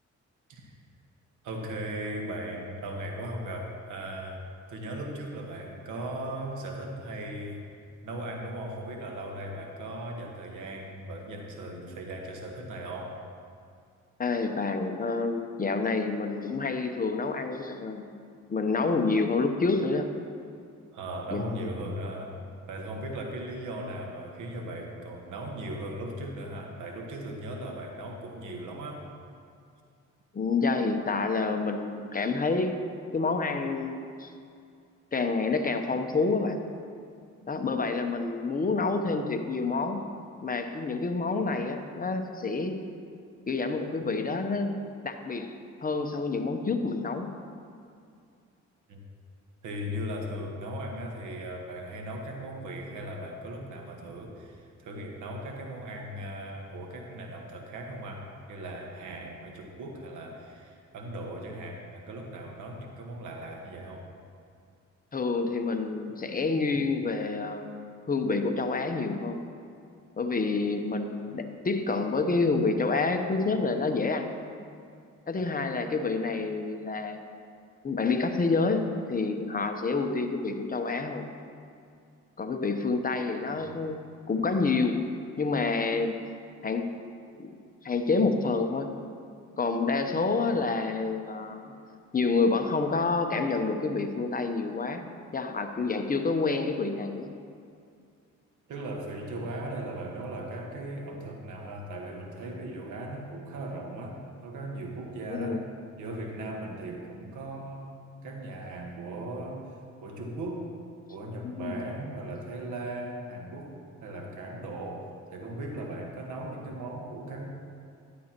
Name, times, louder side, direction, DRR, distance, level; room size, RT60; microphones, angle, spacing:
voice 1, 1.4-7.6 8.0-13.2 20.9-22.4 22.7-29.1 48.9-49.0 49.6-64.1 83.4-83.7 98.7-105.6 106.0-107.9 108.2-110.7 111.1-117.5, right 1 dB, 80° right, 1 dB, 1.5 m, -38 dB
voice 2, 14.2-18.1 18.5-20.1 21.3-21.9 30.3-32.8 33.1-34.3 35.1-36.6 37.5-40.0 40.4-42.8 43.5-44.8 45.0-45.5 45.8-47.3 65.1-67.7 68.1-69.4 70.2-74.3 75.3-77.2 77.8-81.3 82.4-86.2 86.6-86.9 87.4-87.5 87.8-88.9 89.6-91.7 92.1-95.0 95.3-97.3 105.3-105.7 111.4-111.7, left 3 dB, 30° left, 5 dB, 0.9 m, -28 dB
12.0 x 11.5 x 3.0 m, 2.4 s
cardioid pair, 90°, 30 cm